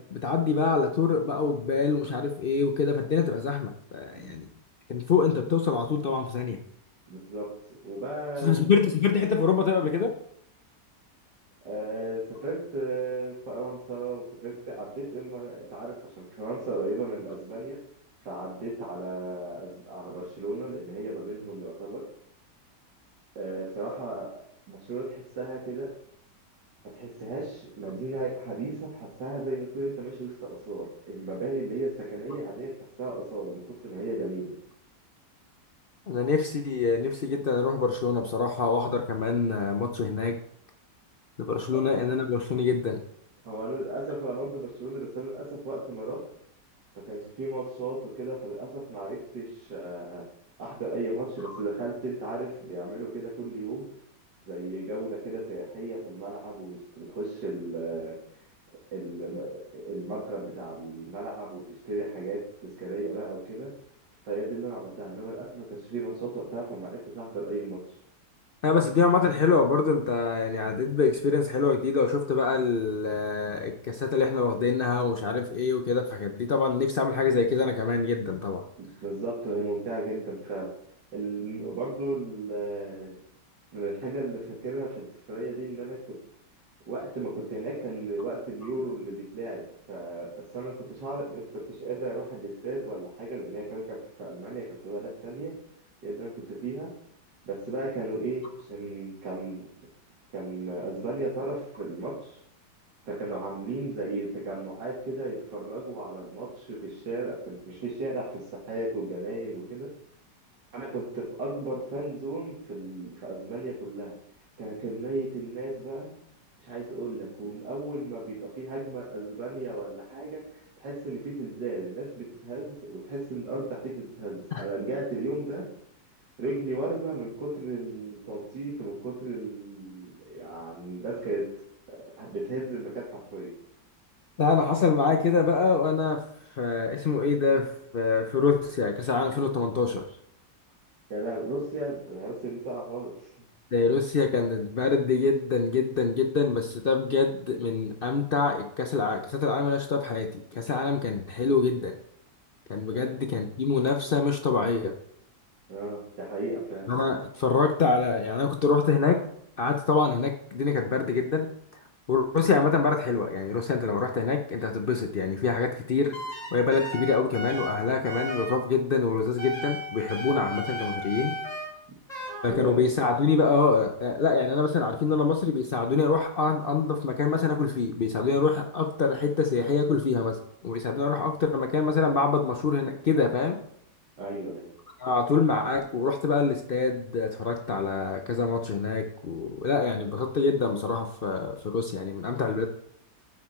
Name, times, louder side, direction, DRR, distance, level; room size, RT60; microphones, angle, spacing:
voice 1, 0.0-4.5 4.9-6.6 8.4-10.1 36.1-40.4 41.4-43.0 68.6-78.6 124.5-124.6 134.4-136.2 136.5-140.1 143.7-152.0 152.7-154.9 156.9-159.2 159.6-161.5 162.1-166.2 166.5-171.3 172.4-180.4 180.6-183.6 185.0-192.7, left 5 dB, 70° left, 4 dB, 0.5 m, -25 dB
voice 2, 7.1-7.5 7.8-8.7 11.6-17.8 18.2-22.1 23.4-24.4 24.7-25.9 26.9-32.7 33.0-34.5 41.7-41.8 43.4-46.2 46.9-50.3 50.6-53.9 54.5-58.2 58.9-63.7 64.2-67.8 78.8-80.7 81.1-83.2 83.7-86.2 86.9-95.6 96.0-96.9 97.4-99.7 100.3-102.4 103.1-109.9 110.7-114.1 114.6-116.1 116.6-125.7 126.4-131.5 132.2-133.5 141.1-143.3 152.9-153.1 155.7-156.9 172.5-172.8 184.2-184.7, right 2 dB, 85° right, -7 dB, 2.7 m, -35 dB
sound 1, 166.1-168.6 169.4-171.7 172.1-172.5, equal, 25° left, 2.6 m, -35 dB
8.4 x 6.5 x 4.3 m, 0.69 s
omnidirectional pair, 1.8 m